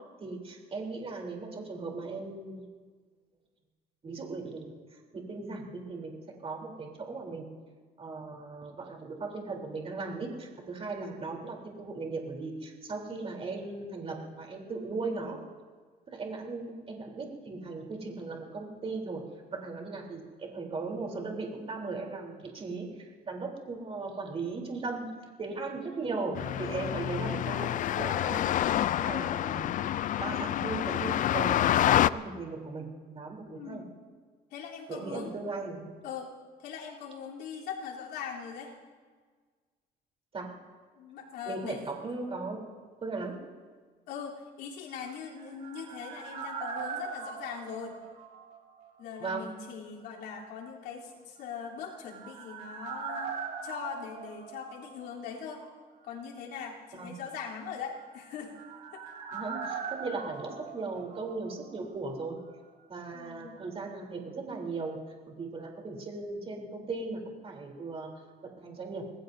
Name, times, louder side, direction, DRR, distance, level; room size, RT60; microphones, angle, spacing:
voice 1, 0.2-2.7 4.0-4.7 5.1-7.5 8.0-15.4 16.1-19.2 19.5-25.1 25.4-28.5 29.0-32.9 33.1-33.8 34.9-35.9 40.3-40.5 41.5-42.6 43.0-43.4 49.2-49.4 56.9-57.1 59.3-62.4 62.9-65.0 65.4-68.1 68.4-69.1, right 3 dB, 35° right, 0 dB, 3.5 m, -37 dB
sound 1, 26.4-32.1, left 12 dB, 50° left, 0.4 m, -28 dB
voice 2, 33.5-33.9 34.5-35.4 36.0-36.3 36.6-38.7 40.9-41.8 44.1-48.0 49.0-53.3 53.6-55.6 56.0-58.5 58.9-59.0 63.1-63.6, left 6 dB, 90° left, -4 dB, 3.4 m, -41 dB
sound 2, 45.0-48.9 49.1-49.2 51.6-55.4 55.6-55.7 58.0-61.8 62.1-62.2, right 6 dB, 80° right, 3.3 m, -41 dB
26.5 x 19.5 x 2.7 m, 1.5 s
cardioid pair, 110°, 17 cm